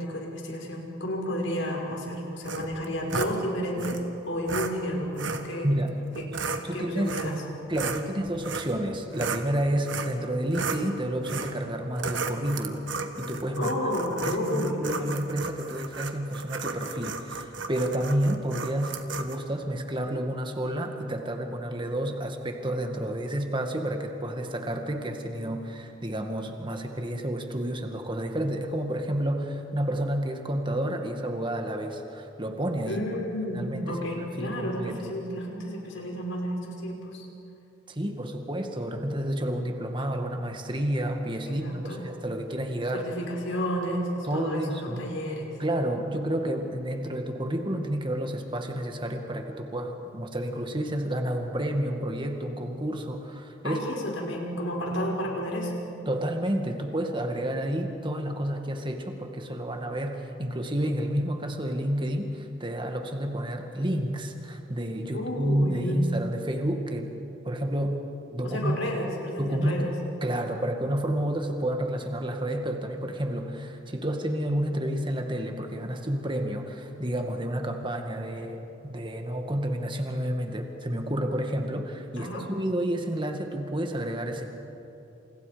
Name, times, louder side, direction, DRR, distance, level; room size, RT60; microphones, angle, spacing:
voice 1, 0.0-4.0 4.2-5.7 6.2-6.3 6.7-7.4 13.6-15.1 32.9-37.3 41.5-42.0 42.9-45.5 53.6-55.8 65.1-66.0 68.4-69.9 82.2-82.4, equal, 75° left, 0 dB, 5.6 m, -31 dB
sound 1, 2.4-3.3 3.8-4.0 4.5-4.7 5.2-5.5 6.1-6.6 7.0-7.4 7.7-9.5 9.9-10.2 10.5-10.8 11.2-11.6 12.0-19.4, right 4 dB, 70° right, 1.7 m, -34 dB
voice 2, 5.6-5.9 6.3-7.1 7.7-12.9 13.2-13.7 14.2-33.0 33.5-35.0 37.9-43.0 44.2-45.0 45.6-53.8 56.1-68.0 68.3-68.8 69.4-84.5, right 1 dB, 25° right, 4 dB, 2.1 m, -30 dB
29.5 x 28.5 x 5.3 m, 2.9 s
head